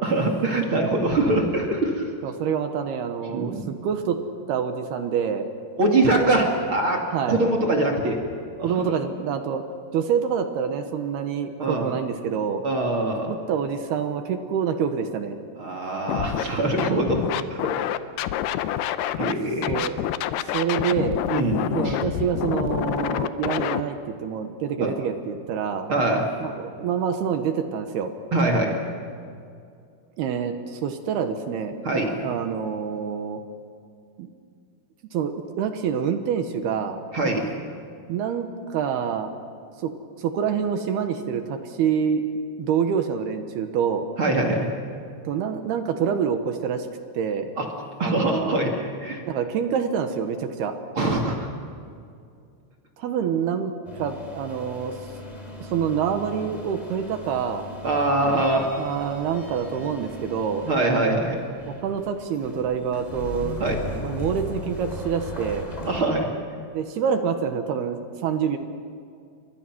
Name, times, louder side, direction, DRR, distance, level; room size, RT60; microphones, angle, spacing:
voice 1, 0.0-2.1 3.3-3.7 5.8-7.0 7.3-8.2 8.5-9.0 11.6-11.9 12.6-13.3 15.6-17.9 19.2-19.8 21.3-22.0 24.8-24.9 25.9-26.3 28.3-28.7 31.8-32.2 37.1-37.5 44.2-44.7 47.6-47.7 48.0-49.2 51.0-51.5 57.8-58.7 60.6-61.4 63.6-63.8 65.9-66.3, right 2 dB, 40° right, 1 dB, 2.2 m, -23 dB
voice 2, 2.2-4.2 4.5-5.5 7.1-7.4 8.6-9.6 9.9-12.6 13.3-15.4 19.7-19.9 20.5-21.2 21.7-25.9 26.4-28.1 30.2-31.7 32.2-33.4 34.2-34.3 35.1-37.0 38.1-39.3 39.8-39.9 40.2-42.3 42.6-44.0 45.2-46.9 47.1-47.5 48.0-48.6 49.3-50.7 53.0-54.9 55.6-57.7 58.8-60.6 61.7-63.6 63.9-65.7 66.7-68.6, right 7 dB, 70° right, 7 dB, 2.9 m, -26 dB
Scratching (performance technique), 16.1-16.4 16.8-19.3 19.6-23.8, left 12 dB, 75° left, 2.5 m, -27 dB
sound 1, 53.8-66.0, left 1 dB, 10° left, 2.6 m, -37 dB
30.0 x 24.5 x 6.1 m, 2.4 s
omnidirectional pair, 5.2 m